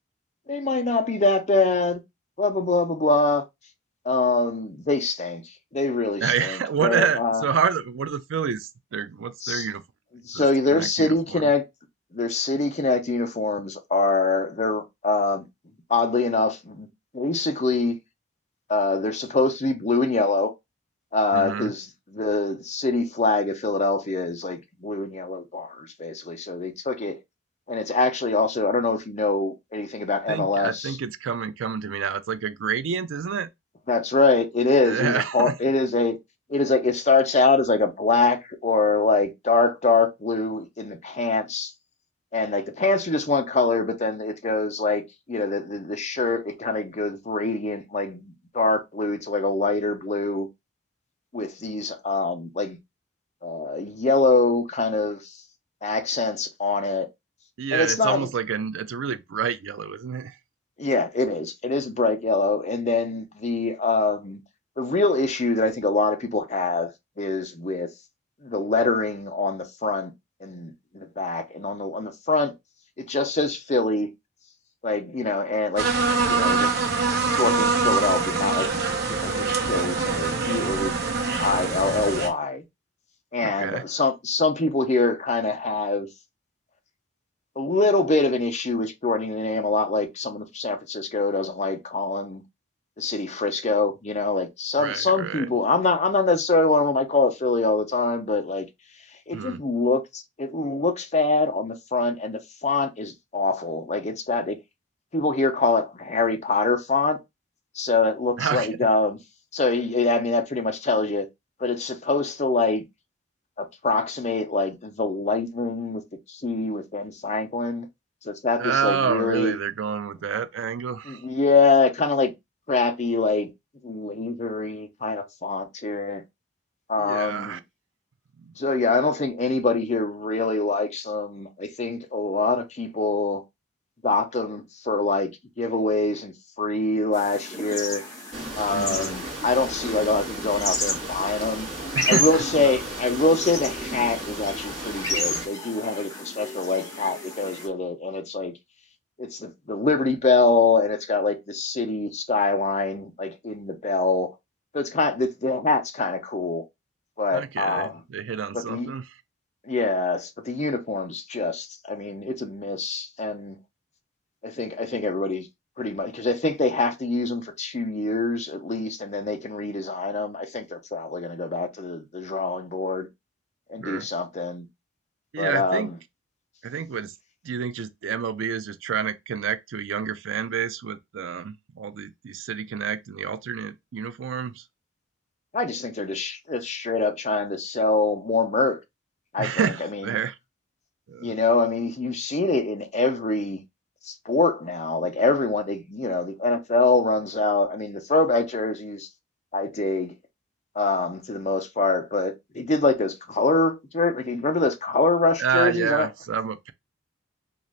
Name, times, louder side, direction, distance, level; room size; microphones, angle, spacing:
voice 1, 0.5-2.0 2.4-3.4 4.0-5.4 5.7-7.4 9.4-9.7 10.2-11.6 12.1-15.4 15.9-16.9 17.1-18.0 18.7-20.5 21.1-21.9 22.1-27.2 27.7-31.0 33.9-36.2 36.5-41.7 42.3-45.0 45.3-50.5 51.3-52.8 53.4-55.2 55.8-57.1 57.7-58.3 60.8-64.4 64.8-66.9 67.2-67.9 68.4-70.1 70.4-72.5 73.0-74.1 74.8-75.9 76.3-76.7 77.4-78.9 79.2-80.9 81.4-82.6 83.3-86.1 87.6-92.4 93.0-98.7 99.3-104.6 105.1-107.2 107.7-109.2 109.5-111.3 111.6-112.8 113.6-116.0 116.3-117.9 118.2-119.6 121.1-122.3 122.7-123.5 123.8-126.2 126.9-127.6 128.6-133.4 134.0-135.3 135.6-138.0 138.5-141.7 142.1-148.5 149.2-154.3 154.7-156.6 157.2-158.0 158.5-158.9 159.7-163.6 164.4-165.5 165.8-173.1 173.7-174.7 175.4-176.0 185.5-188.8 189.3-190.2 191.2-193.6 194.1-199.1 199.5-200.1 200.8-206.1, left 3 dB, 35° left, 0.6 m, -24 dB
voice 2, 6.2-9.8 10.3-10.4 10.7-11.5 21.3-21.7 30.3-33.5 34.8-35.6 57.6-60.3 83.4-83.9 94.8-95.5 99.3-99.6 108.4-108.7 118.6-121.2 127.0-127.6 128.4-128.5 138.7-139.1 141.9-142.7 157.3-159.0 173.8-174.1 175.3-175.9 176.6-177.1 177.4-184.6 189.4-190.4 191.1-191.3 205.4-206.7, right 7 dB, 80° right, 0.4 m, -28 dB
sound 1, 75.8-82.3, right 4 dB, 55° right, 0.9 m, -24 dB
sound 2, 137.1-147.7, left 2 dB, 15° left, 1.2 m, -32 dB
sound 3, 138.3-145.5, right 1 dB, 35° right, 1.2 m, -35 dB
3.8 x 2.5 x 3.1 m
head